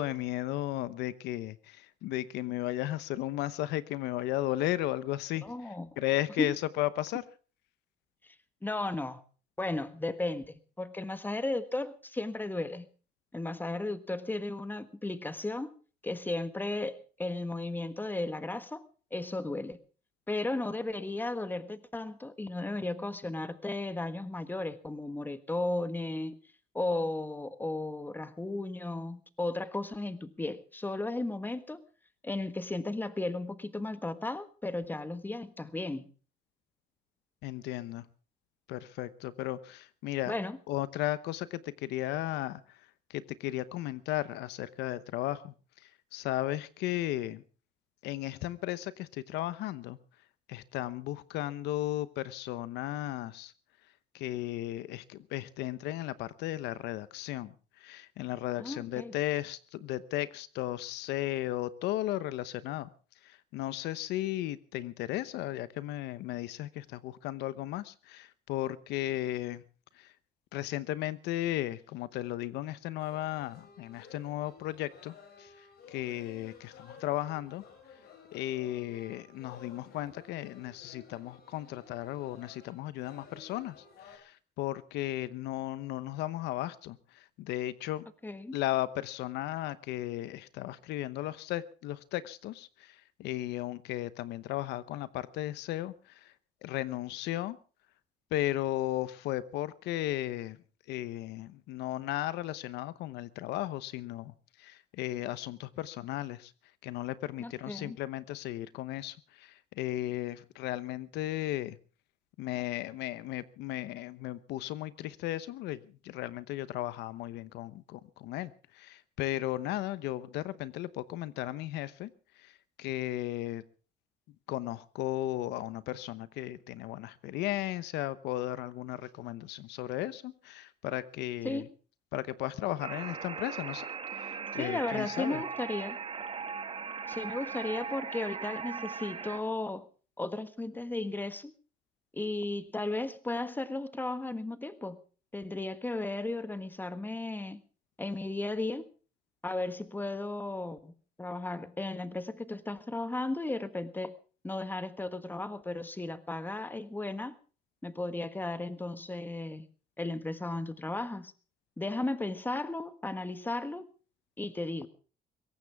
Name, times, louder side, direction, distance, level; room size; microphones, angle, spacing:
voice 1, 0.0-7.2 37.4-38.0 38.7-40.3 40.7-47.4 48.0-50.0 50.5-53.5 54.1-62.9 63.2-69.6 69.9-70.1 70.5-77.6 78.3-88.1 88.5-96.3 96.6-97.6 98.3-100.6 100.9-106.5 106.8-111.8 112.4-122.1 122.4-123.6 124.5-131.7 132.1-133.9 134.1-135.4, left 15 dB, 85° left, 0.9 m, -35 dB
voice 2, 5.4-5.9 6.4-6.5 8.2-8.3 8.6-9.2 9.6-12.9 13.3-15.7 16.0-18.8 19.1-19.8 20.3-26.4 26.7-31.8 32.2-36.1 40.3-40.6 58.6-59.2 88.2-88.6 107.4-108.0 131.4-131.6 134.5-136.0 137.1-139.9 140.2-141.5 142.1-145.0 145.3-147.6 148.0-148.9 149.4-150.9 151.2-154.1 154.4-157.3 157.8-159.7 160.0-161.3 161.8-163.8 164.4-164.9, left 2 dB, 10° left, 1.5 m, -35 dB
sound 1, 73.0-84.2, left 5 dB, 65° left, 7.2 m, -54 dB
sound 2, 132.8-139.4, right 6 dB, 35° right, 2.1 m, -39 dB
22.0 x 17.5 x 3.6 m
cardioid pair, 110°, 17 cm